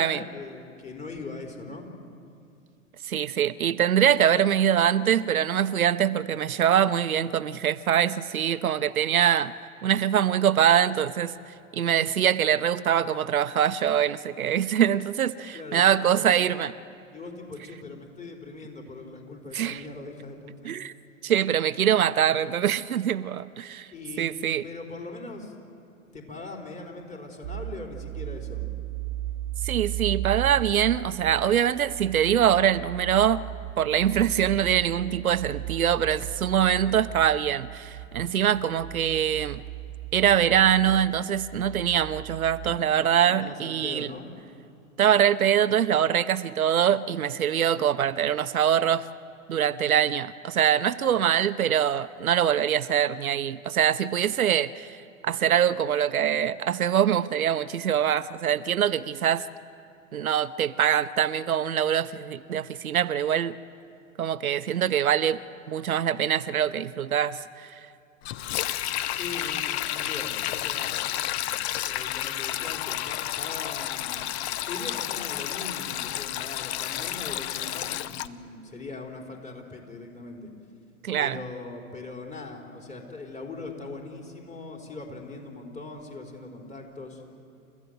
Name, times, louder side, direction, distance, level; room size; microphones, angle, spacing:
voice 1, 0.0-1.9 15.5-16.4 17.1-20.5 23.9-24.3 24.6-25.6 26.1-28.6 43.4-44.3 51.0-51.3 69.1-71.1 71.8-80.5 81.2-87.2, left 3 dB, 15° left, 3.8 m, -40 dB
voice 2, 3.0-9.5 9.8-11.3 11.7-16.7 19.5-19.8 20.6-20.9 21.2-23.9 24.2-24.6 29.6-33.5 33.8-39.6 40.1-44.1 45.0-49.1 49.5-55.0 55.2-59.4 60.1-63.6 64.2-65.4 65.7-67.7 81.0-81.4, right 9 dB, 85° right, 0.7 m, -23 dB
sound 1, 27.4-42.8, right 15 dB, 55° right, 0.9 m, -36 dB
Sink (filling or washing), 68.2-78.3, left 13 dB, 50° left, 0.9 m, -31 dB
29.0 x 14.5 x 7.9 m
hypercardioid pair, 100°, 42 cm